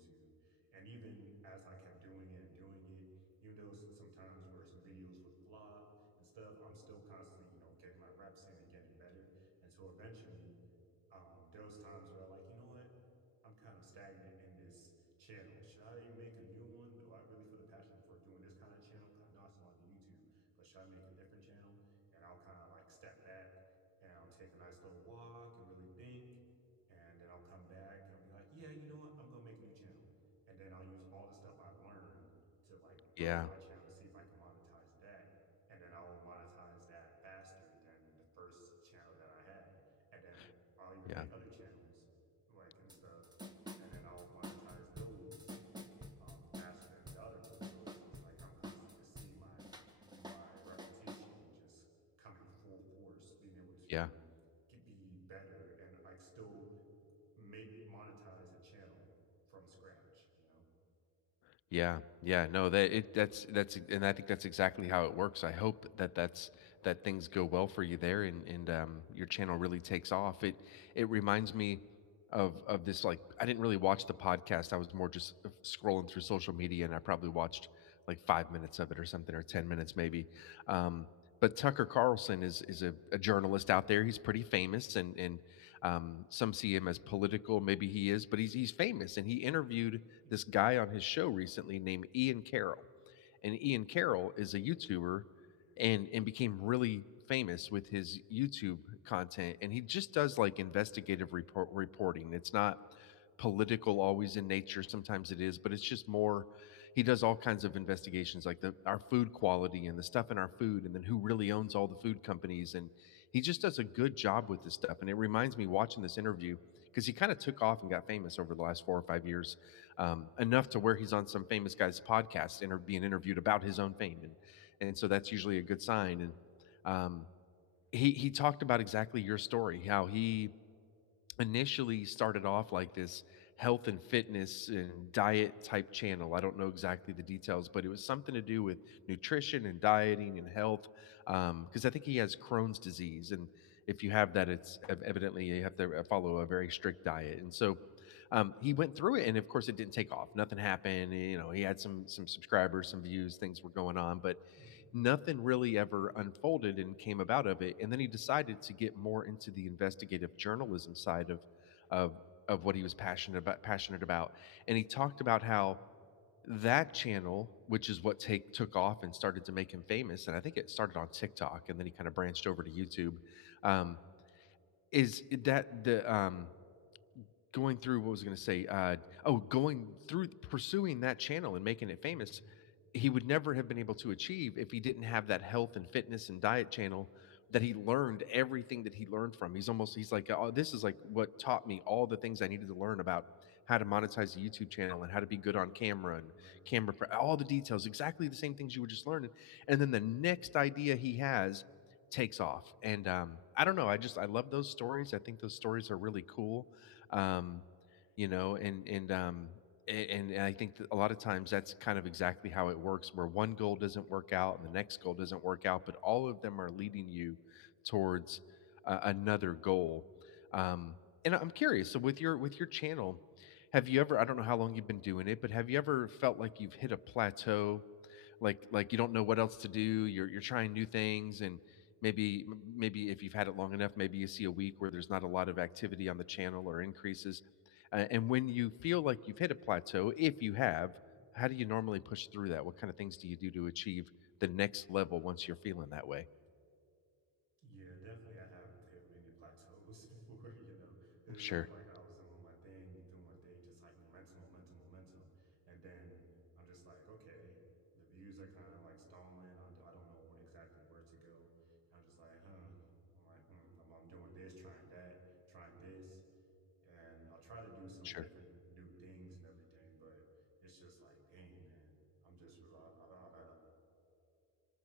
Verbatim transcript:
to. And even as I kept doing it and doing it, even though sometimes where some videos would flop and stuff, I'm still constantly, you know, getting my reps in and getting better. And so eventually, um, there was times where I'm like, you know what? I'm kind of stagnant in this channel. Should I make a new one? Do I really feel the passion for doing this kind of channel? I know it's on YouTube, but should I make a different channel? And I'll kind of like step back and I'll take a nice little walk and really think. And then I'll come back and I'll be like, yeah, you know what? I'm gonna make a new channel. And then I'll use all the stuff I've learned to like yeah. my channel to see if I can monetize that. And then I'll monetize that faster than the first channel that I had. And then I'll even yeah. make other channels like and stuff. And then I'll monetize those um, faster than the other ones. So it's like I'm constantly to see my, my reputation just come in full force, being able to yeah. be better and like still make monetize a channel from scratch, you know? Yeah, yeah, no, that it that's that's and I think that's exactly how it works. I hope that that's that things go well for you there, and and um, your channel really takes off. It it reminds me of of this, like, I didn't really watch the podcast. I was more just scrolling through social media, and I probably watched like five minutes of it or something, or ten minutes maybe. Um, but Tucker Carlson is is a, a journalist out there. He's pretty famous, and and um, some see him as political. Maybe he is, but he's he's famous. And he interviewed this guy on his show recently named Ian Carroll, and Ian Carroll is a YouTuber, and and became really famous with his YouTube content. And he just does like investigative report reporting. It's not political always in nature. Sometimes it is, but it's just more, he does all kinds of investigations, like the our food quality and the stuff in our food, and then who really owns all the food companies. And he just does a good job with this stuff. And it reminds me, watching this interview, because he kind of took off and got famous over the last four or five years, um, enough to where he's on some famous guy's podcast and being interviewed about his own fame. And, and so that's usually a good sign. And um, he, he talked about exactly your story, how he initially started off like this health and fitness and diet type channel. I don't know exactly the details, but it was something to do with nutrition and dieting and health, um, because I think he has Crohn's disease, and if you have that, it's evidently you have to follow a very strict diet. And so um, he went through it, and of course it didn't take off. Nothing happened. You know, he had some some subscribers, some views, things were going on, but nothing really ever unfolded and came about of it. And then he decided to get more into the investigative journalism side of of of what he was passionate about passionate about. And he talked about how that channel, which is what take took off and started to make him famous, and I think it started on TikTok, and then he kind of branched over to YouTube, um, is that the um, going through, what was I going to say? Uh, oh, going through pursuing that channel and making it famous, he would never have been able to achieve if he didn't have that health and fitness and diet channel that he learned everything that he learned from. He's almost, he's like, oh, this is like what taught me all the things I needed to learn about how to monetize a YouTube channel and how to be good on camera and camera, all the details, exactly the same things you were just learning. And then the next idea he has takes off. And um, I don't know, I just, I love those stories. I think those stories are really cool. Um, you know, and, and, um, And I think that a lot of times that's kind of exactly how it works, where one goal doesn't work out and the next goal doesn't work out, but all of them are leading you towards uh, another goal. Um, and I'm curious, so with your with your channel, have you ever, I don't know how long you've been doing it, but have you ever felt like you've hit a plateau, like like you don't know what else to do, you're you're trying new things, and maybe maybe if you've had it long enough, maybe you see a week where there's not a lot of activity on the channel or increases. Uh, and when you feel like you've hit a plateau, if you have, how do you normally push through that? What kind of things do you do to achieve the next level once you're feeling that way? Yeah, definitely I have hit many plateaus before, you know. It's Sure. like I was doing my thing, doing my thing, just like momentum, momentum, momentum. And then I'm just like, okay, the views are kind of like stalling. I don't I don't know exactly where to go. And I'm just like, huh. I'm like, hmm, I'm, I'm doing this, trying that, trying this. And I'll try to do some Sure. different new things and everything, but it's just like, dang, man, I'm just, I, I, I,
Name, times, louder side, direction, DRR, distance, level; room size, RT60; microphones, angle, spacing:
voice 1, 0.0-3.1 3.4-10.6 11.1-12.9 13.4-14.9 15.2-21.8 22.1-23.6 24.0-26.3 26.9-30.1 30.5-32.3 32.6-35.3 35.7-39.8 40.1-40.5 40.8-42.0 42.5-43.3 43.8-45.6 46.2-51.9 52.2-54.2 54.7-56.8 57.4-59.1 59.5-60.7 90.2-90.6 154.6-154.9 182.1-182.4 196.3-196.7 247.6-256.2 256.6-257.6 257.9-266.2 266.8-270.2 270.6-273.5, right 2 dB, 80° right, 4 dB, 5.0 m, -57 dB
voice 2, 33.2-33.5 41.1-41.2 53.9-54.1 61.7-71.8 72.3-77.6 78.1-81.1 81.4-90.0 90.3-92.8 93.4-95.2 95.8-97.0 97.3-116.6 116.9-126.3 126.8-127.3 127.9-130.5 131.4-143.5 144.0-147.8 148.0-154.3 154.9-161.4 161.9-162.2 162.5-165.8 166.4-174.0 174.9-176.5 177.2-177.3 177.5-182.4 182.9-193.2 193.7-201.6 202.1-207.6 208.2-209.5 209.9-218.4 218.8-220.0 220.5-220.9 221.2-227.8 228.1-231.6 232.0-237.4 237.9-240.9 241.3-244.0 244.4-246.2 251.4-251.6 268.1-268.2, left 17 dB, 85° left, 19 dB, 0.5 m, -35 dB
sound 1, 42.9-43.0 43.2-49.3 49.6-51.3, equal, 10° right, 1.5 m, -50 dB
26.5 x 25.5 x 6.1 m, 2.6 s
cardioid pair, 140°, 43 cm